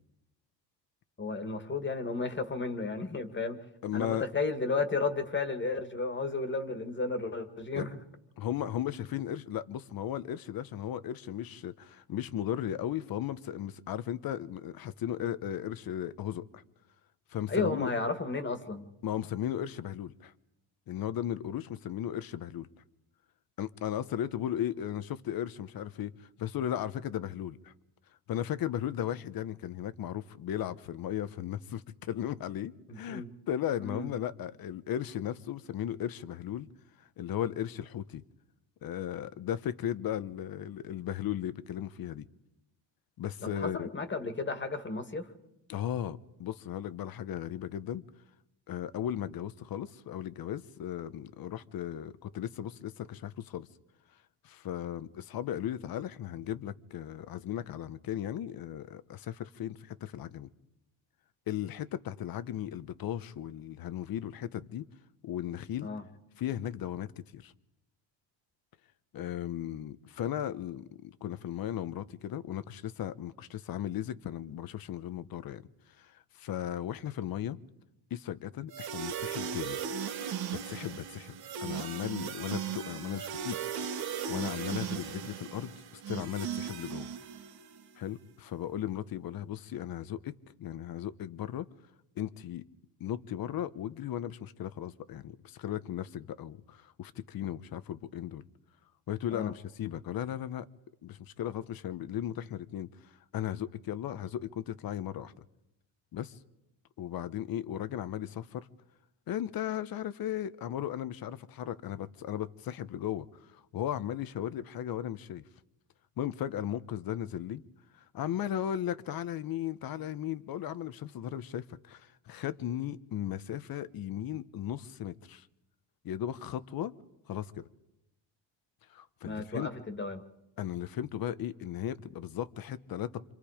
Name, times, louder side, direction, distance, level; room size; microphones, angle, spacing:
voice 1, 1.2-3.6 3.9-7.9 17.5-18.8 32.9-33.3 33.8-34.1 43.4-45.3 65.8-66.0 99.3-99.5 129.2-130.2, left 3 dB, 25° left, 2.2 m, -33 dB
voice 2, 3.8-4.3 7.7-7.9 8.4-16.6 17.3-17.9 19.0-20.3 20.9-22.7 23.6-26.1 26.4-27.7 28.3-36.7 37.2-38.2 38.8-42.2 43.2-43.9 45.7-48.0 48.7-53.7 54.4-60.5 61.5-64.9 65.2-65.9 66.4-67.5 69.1-75.6 76.0-77.6 78.1-79.8 80.5-81.3 81.6-83.6 84.3-87.1 88.0-91.7 92.2-92.7 93.0-98.4 99.1-100.7 101.0-102.9 103.3-105.3 106.1-106.4 107.0-108.7 109.3-113.3 113.7-115.4 116.2-117.6 118.1-125.5 126.0-126.9 127.3-127.7 128.9-129.7 130.6-133.3, left 11 dB, 50° left, 1.2 m, -36 dB
sound 1, 78.7-87.8, right 7 dB, 55° right, 2.0 m, -37 dB
27.5 x 26.5 x 5.1 m
cardioid pair, 105°, 44 cm